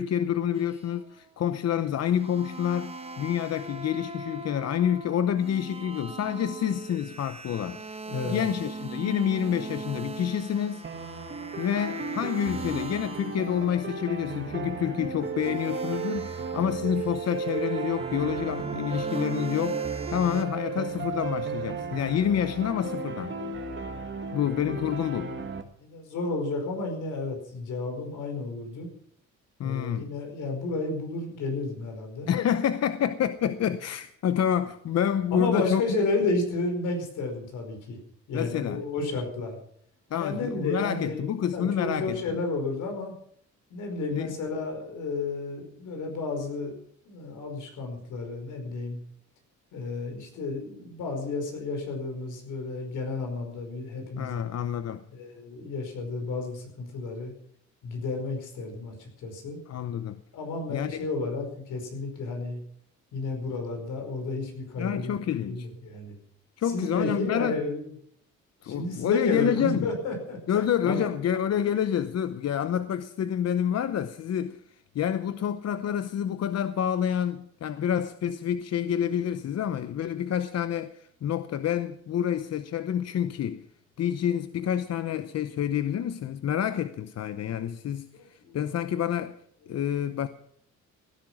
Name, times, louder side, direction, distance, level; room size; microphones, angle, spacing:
voice 1, 0.0-10.9 11.6-23.4 24.3-25.3 29.6-30.1 32.3-35.8 38.3-38.8 40.1-42.4 44.1-44.3 54.2-55.0 59.7-60.2 60.7-61.1 64.8-65.7 66.6-67.6 68.6-69.9 70.5-83.7 84.0-89.4 89.7-90.3, left 9 dB, 55° left, 0.8 m, -28 dB
sound 1, 0.6-1.2 2.1-13.6 15.3-20.4, right 3 dB, 20° right, 1.6 m, -40 dB
voice 2, 8.1-8.5 24.2-24.7 25.8-28.9 29.6-32.3 35.3-38.0 38.3-39.6 40.2-41.2 41.5-43.1 43.7-46.7 47.0-49.0 49.7-54.5 55.1-57.3 57.8-59.6 60.3-62.6 63.1-65.2 65.4-66.2 66.7-67.9 68.6-70.4 70.8-71.0 88.1-88.6, left 3 dB, 80° left, 5.0 m, -32 dB
sound 2, 10.8-25.6, right 5 dB, 40° right, 1.8 m, -34 dB
17.0 x 10.5 x 6.0 m
cardioid pair, 90°, 30 cm